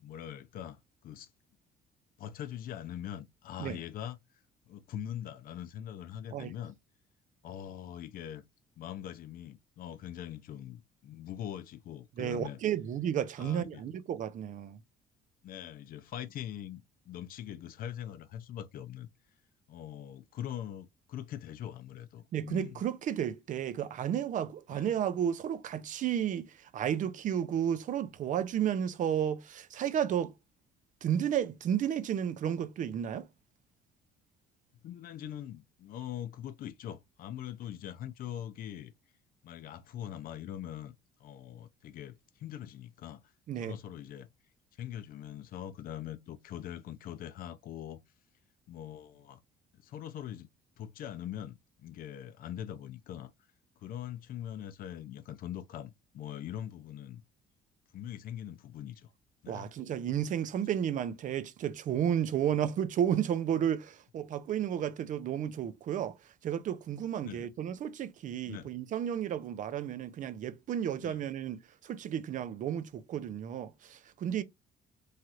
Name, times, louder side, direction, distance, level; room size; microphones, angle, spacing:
voice 1, 0.0-1.3 2.2-4.2 4.7-6.7 7.4-8.4 8.8-12.6 13.4-13.8 15.4-19.1 19.7-22.8 24.7-24.9 34.8-38.9 39.4-43.2 43.6-44.3 44.8-48.0 48.7-49.4 49.8-50.5 50.8-53.3 53.8-57.2 57.9-59.1 59.4-59.7 67.2-67.5 68.5-68.7 71.0-71.2, left 10 dB, 60° left, 0.5 m, -42 dB
voice 2, 12.2-14.8 22.3-30.3 31.0-33.3 43.5-43.7 59.5-66.2 66.4-74.4, right 9 dB, 50° right, 0.5 m, -32 dB
3.2 x 2.8 x 2.4 m
cardioid pair, 110°, 17 cm